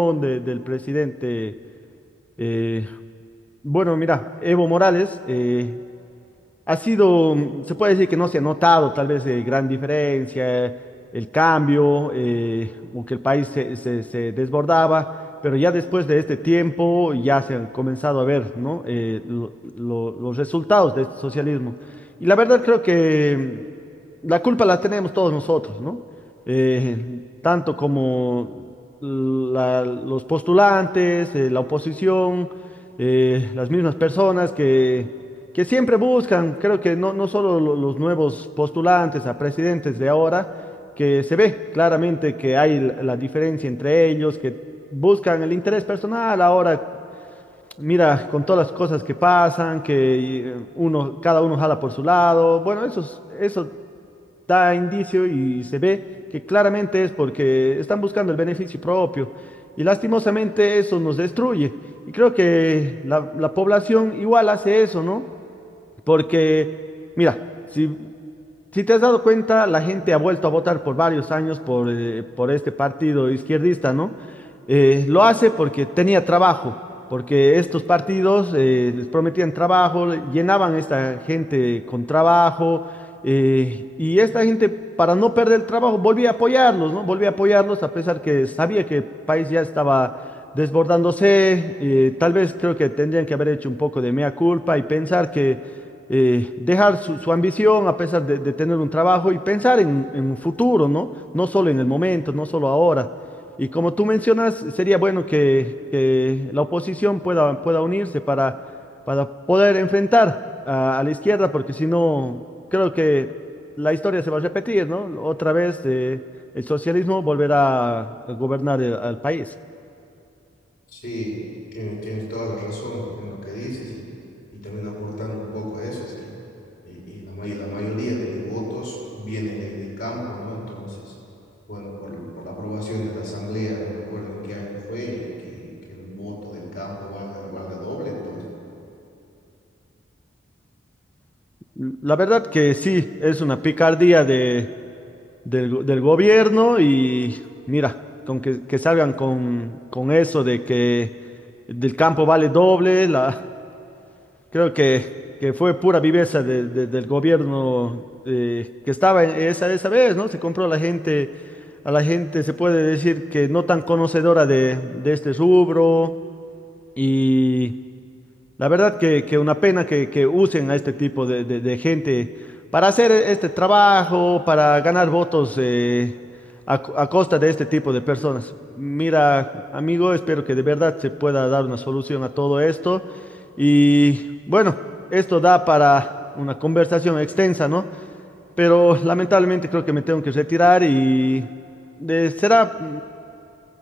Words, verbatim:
De, del presidente. Eh, bueno, mira, Evo Morales eh, ha sido, se puede decir que no se ha notado tal vez eh, gran diferencia, el cambio, eh, o que el país se, se- se desbordaba, pero ya después de este tiempo ya se han comenzado a ver, ¿no? Eh, lo- lo- los resultados de este socialismo. Y la verdad creo que la culpa la tenemos todos nosotros, ¿no? Eh, tanto como la- los postulantes, eh, la oposición, eh, las mismas personas que, que siempre buscan, creo que no, no solo lo- los nuevos postulantes a presidentes de ahora, que se ve claramente que hay la la diferencia entre ellos, que buscan el interés personal ahora. Mira, con todas las cosas que pasan, que eh, uno, cada uno jala por su lado, bueno, eso, es- eso da indicio y se ve que claramente es porque están buscando el beneficio propio y lastimosamente eso nos destruye. Y creo que la, la población igual hace eso, ¿no? Porque, mira, si, si te has dado cuenta, la gente ha vuelto a votar por varios años por, eh, por este partido izquierdista, ¿no? Eh, lo hace porque tenía trabajo, porque estos partidos eh, les prometían trabajo, llenaban a esta gente con trabajo, eh, y esta gente, para no perder el trabajo, volvía a apoyarlos, ¿no? Volvía a apoyarlos a pesar que sabía que el país ya estaba desbordándose. Eh, tal vez creo que tendrían que haber hecho un poco de mea culpa y pensar que eh, dejar su, su ambición a pesar de, de tener un trabajo y pensar en, en un futuro, ¿no? No solo en el momento, no solo ahora. Y como tú mencionas, sería bueno que, que la oposición pueda, pueda unirse para, para poder enfrentar a, a la izquierda, porque si no, creo que la historia se va a repetir, ¿no? Otra vez eh, el socialismo volverá a gobernar el- al país. Sí, tienes, tienes toda la razón en lo que dices y, y también aportando un poco a eso, es que y, y la, may- la mayoría de los votos viene de- del campo, ¿no? Entonces, bueno, por, por la aprobación de la Asamblea, no recuerdo en qué año fue, que, que el voto del campo valga, valga doble, entonces, La verdad que sí, es una picardía de, del, del gobierno y mira, con que, que salgan con, con eso de que del campo vale doble, la, creo que, que fue pura viveza de- de- del gobierno eh, que estaba en esa, esa vez, ¿no? Se compró a la gente, a la gente se puede decir que no tan conocedora de, de este rubro y la verdad que, que una pena que, que usen a este tipo de, de- de gente para hacer este trabajo, para ganar votos eh, a, a costa de este tipo de personas. Mira, amigo, espero que de verdad se pueda dar una solución a todo esto. Y bueno, esto da para una conversación extensa, ¿no? Pero lamentablemente creo que me tengo que retirar y de- será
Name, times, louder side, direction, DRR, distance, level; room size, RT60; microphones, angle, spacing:
voice 1, 0.0-1.5 2.4-2.9 3.6-5.8 6.7-10.7 11.1-15.1 15.4-21.7 22.2-23.7 24.2-26.0 26.5-28.6 29.0-32.5 33.0-35.1 35.5-40.5 41.0-44.5 44.9-46.8 47.8-53.7 54.5-56.0 56.5-59.3 59.8-61.7 62.1-65.3 66.1-66.7 67.2-67.4 67.7-68.1 68.7-74.1 74.7-76.7 77.1-82.8 83.2-90.1 90.5-95.6 96.1-103.1 103.6-108.6 109.1-110.4 110.7-112.4 112.7-113.3 113.8-116.2 116.5-119.5 141.8-144.7 145.5-147.4 147.7-148.0 148.3-151.1 151.7-153.4 154.5-155.1 155.4-161.3 161.8-166.1 167.0-167.8 168.6-172.3 172.7-176.1 176.7-178.5 178.8-179.5 179.7-183.1 183.6-184.8 185.1-186.1 186.3-187.9 188.6-191.5 192.0-193.0, left 1 dB, 5° left, 13 dB, 0.5 m, -19 dB
voice 2, 120.9-121.4 121.7-124.0 124.6-126.3 126.8-131.1 131.7-138.4, equal, 45° left, -2 dB, 6.7 m, -31 dB
30.0 x 19.5 x 8.0 m, 2.8 s
head